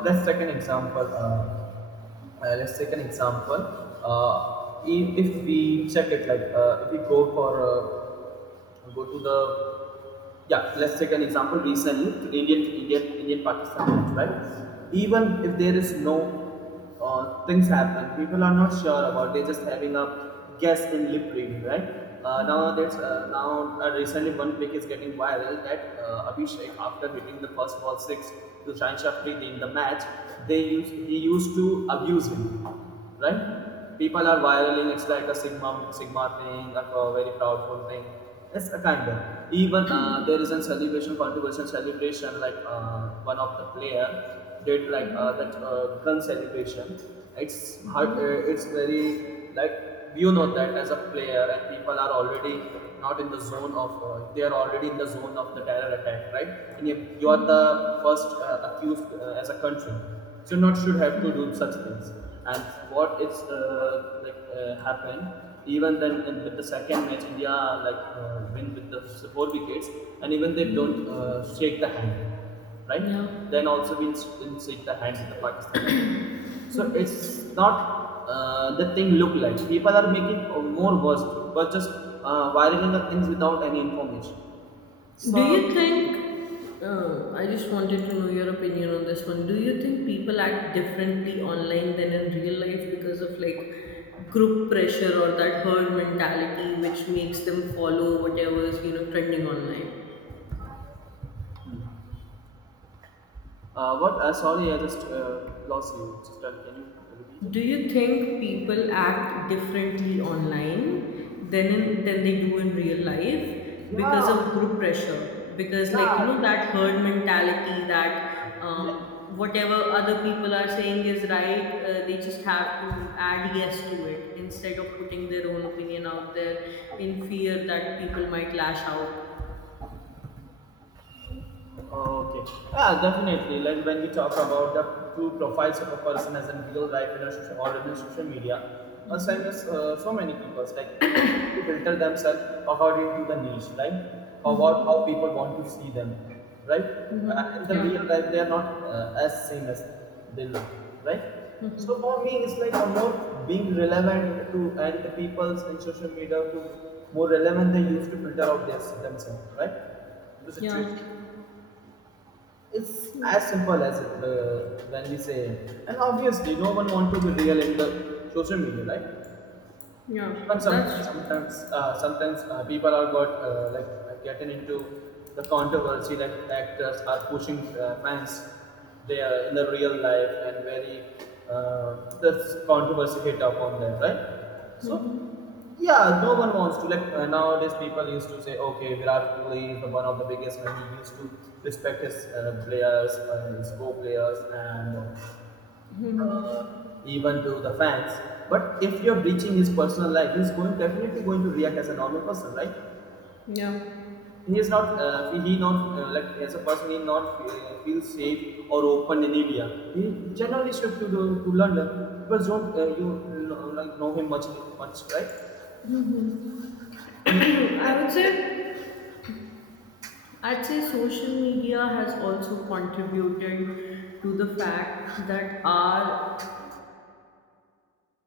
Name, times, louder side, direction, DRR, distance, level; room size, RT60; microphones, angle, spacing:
voice 1, 0.0-1.5 2.4-3.7 4.0-4.4 4.8-7.9 9.0-9.5 10.5-14.4 14.9-16.3 17.0-20.1 20.6-21.9 22.2-28.2 28.7-30.0 30.5-32.7 33.2-33.4 34.0-38.0 38.5-39.2 39.5-44.2 44.7-46.9 47.4-49.2 49.6-49.7 50.1-52.6 53.0-60.0 60.5-62.0 62.5-62.6 62.9-65.3 65.7-69.0 69.4-69.8 70.2-72.2 72.9-73.0 73.5-75.9 76.8-77.8 78.3-81.2 81.5-81.9 82.2-84.2 85.2-85.6 96.8-97.0 100.6-100.8 101.7-101.8 103.8-105.4 105.7-106.1 106.4-106.8 113.9-114.4 115.9-116.3 118.8-118.9 128.1-128.2 131.3-131.4 131.8-134.9 135.2-138.6 139.1-140.9 141.7-142.4 142.7-144.0 144.4-146.2 146.7-146.9 147.3-149.8 150.3-150.7 151.0-151.2 151.9-156.6 157.1-159.7 160.7-160.8 162.7-162.9 163.2-165.6 165.9-167.9 168.3-169.0 170.5-170.8 171.1-171.5 171.7-174.9 175.4-178.4 179.1-181.0 181.5-182.0 182.2-182.4 182.7-184.2 184.9-185.0 185.8-191.3 191.6-195.3 196.2-196.6 197.0-198.0 198.5-202.7 204.5-208.4 208.7-209.7 209.9-211.9 212.3-214.5 214.8-215.3 217.0-217.4 217.8-217.9 218.2-218.3 225.1-225.2 226.4-226.5, right 4 dB, 15° right, 7 dB, 0.3 m, -25 dB
voice 2, 14.9-15.3 22.4-22.7 33.3-33.6 39.9-40.2 45.0-45.4 47.8-48.2 57.3-57.6 61.2-61.4 70.6-71.1 73.0-73.3 75.7-77.1 85.2-86.3 86.8-100.0 107.4-119.0 119.3-129.1 139.1-139.4 141.0-141.5 144.4-144.8 147.1-147.9 151.6-151.9 160.6-160.9 163.1-163.4 170.1-171.0 184.8-185.2 195.9-196.4 203.5-203.9 215.8-216.4 217.3-218.5 218.8-218.9 219.2-219.4 220.4-226.2, left 5 dB, 50° left, 5 dB, 0.5 m, -26 dB
13.0 x 5.6 x 2.9 m, 2.4 s
cardioid pair, 100°, 30 cm